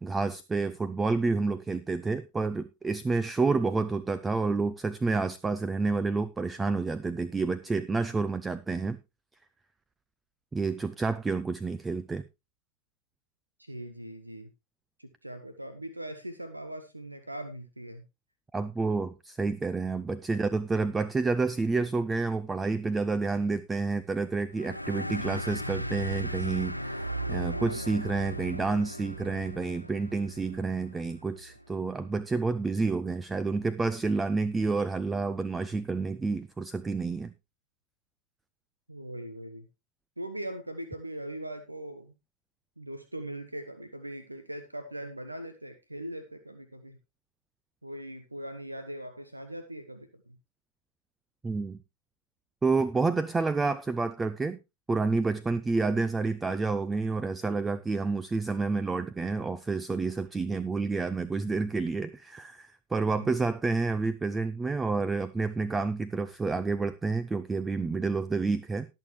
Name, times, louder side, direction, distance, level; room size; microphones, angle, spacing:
voice 1, 0.0-9.0 10.5-12.2 18.5-37.3 51.4-51.8 52.6-54.6 54.9-68.9, right 4 dB, 15° right, 0.5 m, -29 dB
voice 2, 13.6-14.5 15.0-18.0 38.9-39.7 40.2-42.1 42.8-47.0 47.8-50.4 63.2-63.3, right 1 dB, 85° right, 1.1 m, -40 dB
sound 1, 24.5-31.6, right 1 dB, 90° left, 0.7 m, -36 dB
19.0 x 6.6 x 3.1 m
figure-of-eight pair, 90°, 0 cm